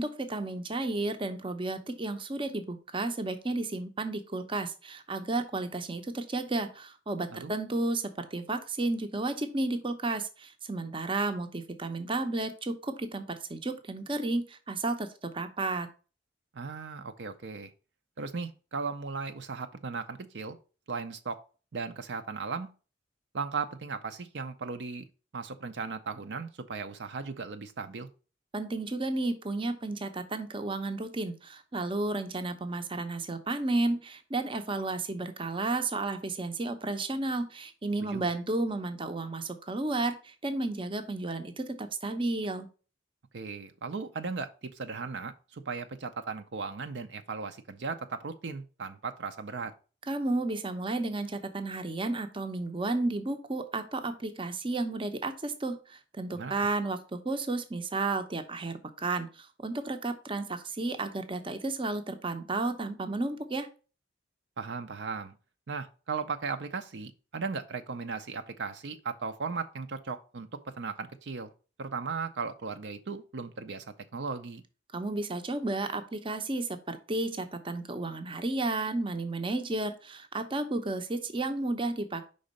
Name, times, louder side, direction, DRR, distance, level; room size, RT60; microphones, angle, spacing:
voice 1, 0.0-15.9 28.5-42.7 50.1-63.7 74.9-82.3, right 2 dB, 30° right, 8 dB, 0.6 m, -32 dB
voice 2, 16.5-17.7 18.2-20.6 20.9-21.4 21.7-22.7 23.3-25.1 25.3-28.1 38.0-38.3 43.3-49.7 56.3-56.5 64.6-65.3 65.7-71.5 71.8-74.6, right 4 dB, 65° right, 8 dB, 0.6 m, -37 dB
5.3 x 3.9 x 5.1 m, 0.34 s
head